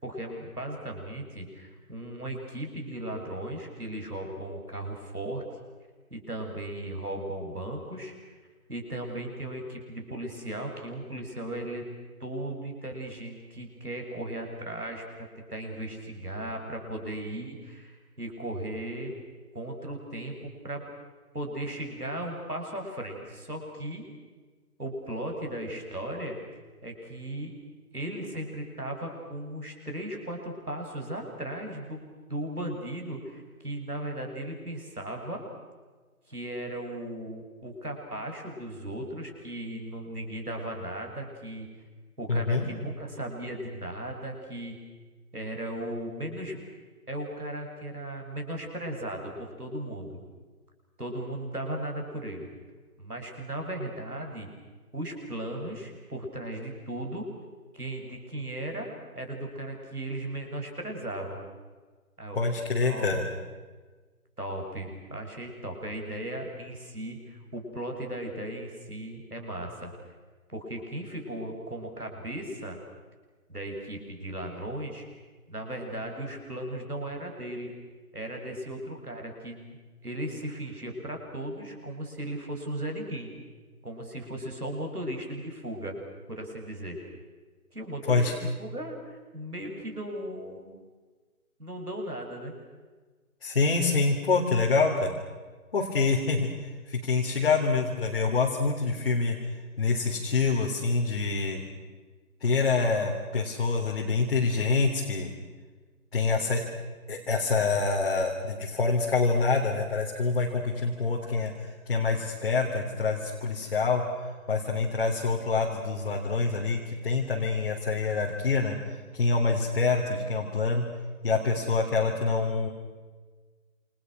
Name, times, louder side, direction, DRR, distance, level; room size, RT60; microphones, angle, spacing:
voice 1, 0.0-5.4 6.1-8.1 8.7-11.8 12.2-19.1 19.5-20.8 21.3-24.0 24.8-26.4 26.8-27.5 27.9-32.0 32.3-35.4 36.3-41.7 42.2-44.8 45.3-46.6 47.1-50.2 51.0-52.5 53.0-54.5 54.9-57.3 57.7-58.9 59.1-61.4 62.2-62.4 62.8-63.3 64.4-69.9 70.5-72.8 73.5-75.0 75.5-77.7 78.1-83.3 83.8-85.9 86.3-87.0 87.7-88.3 88.6-90.7 91.6-92.5, right 1 dB, 90° right, 2 dB, 7.9 m, -36 dB
voice 2, 42.3-42.7 62.3-63.2 88.1-88.3 93.4-95.1 95.7-99.4 99.8-101.6 102.4-105.3 106.1-106.7 107.1-111.5 111.9-120.8 121.2-122.7, left 4 dB, 40° left, -2 dB, 3.7 m, -26 dB
29.5 x 28.5 x 6.3 m, 1.4 s
figure-of-eight pair, 155°, 44 cm